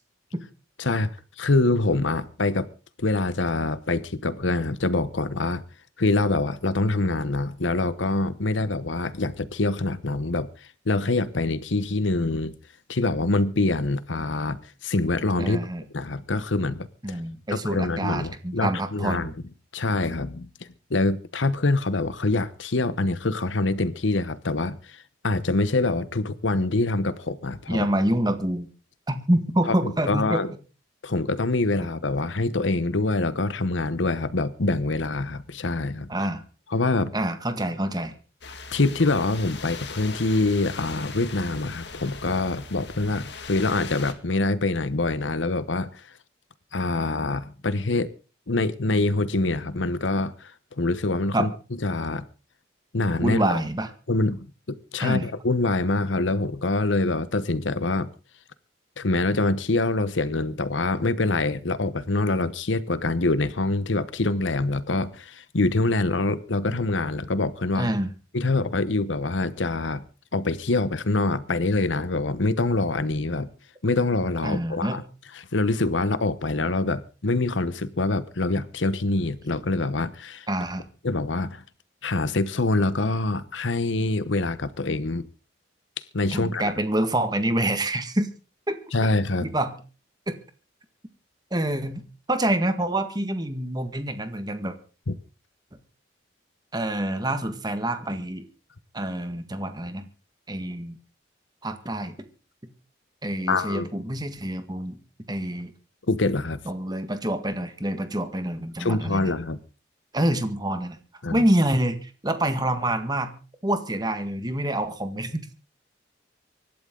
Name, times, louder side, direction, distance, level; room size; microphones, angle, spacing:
voice 1, 0.8-2.7 3.0-5.6 6.0-10.5 10.9-12.5 12.9-15.6 15.9-17.2 17.5-19.3 19.7-20.5 20.9-27.9 29.7-30.5 31.0-36.1 36.7-37.1 38.7-46.0 46.7-48.1 48.5-50.5 50.8-51.5 51.8-52.2 52.9-53.6 54.1-58.1 59.0-67.9 68.3-70.0 70.3-73.5 73.8-75.0 75.4-80.5 81.0-81.6 82.0-85.2 86.1-86.7 88.9-89.5 95.1-95.2 103.5-103.9 106.1-106.6 108.8-109.6 111.2-111.4, left 2 dB, 80° left, 1.0 m, -25 dB
voice 2, 15.4-15.8 17.0-19.3 27.7-28.7 29.1-30.4 36.1-36.4 37.1-38.1 51.3-51.5 53.2-53.9 55.0-55.3 67.8-68.1 74.4-75.0 80.5-80.9 86.3-88.3 88.7-88.8 89.4-89.7 90.3-90.4 91.5-92.0 92.3-94.7 96.7-98.4 98.9-100.0 100.5-101.0 101.6-102.2 103.2-105.0 105.3-105.7 106.7-109.3 110.1-111.0 111.3-113.3 113.6-115.6, right 1 dB, 20° right, 1.7 m, -26 dB
sound 1, 38.4-44.1, left 4 dB, 65° left, 2.0 m, -40 dB
25.0 x 12.0 x 3.9 m
head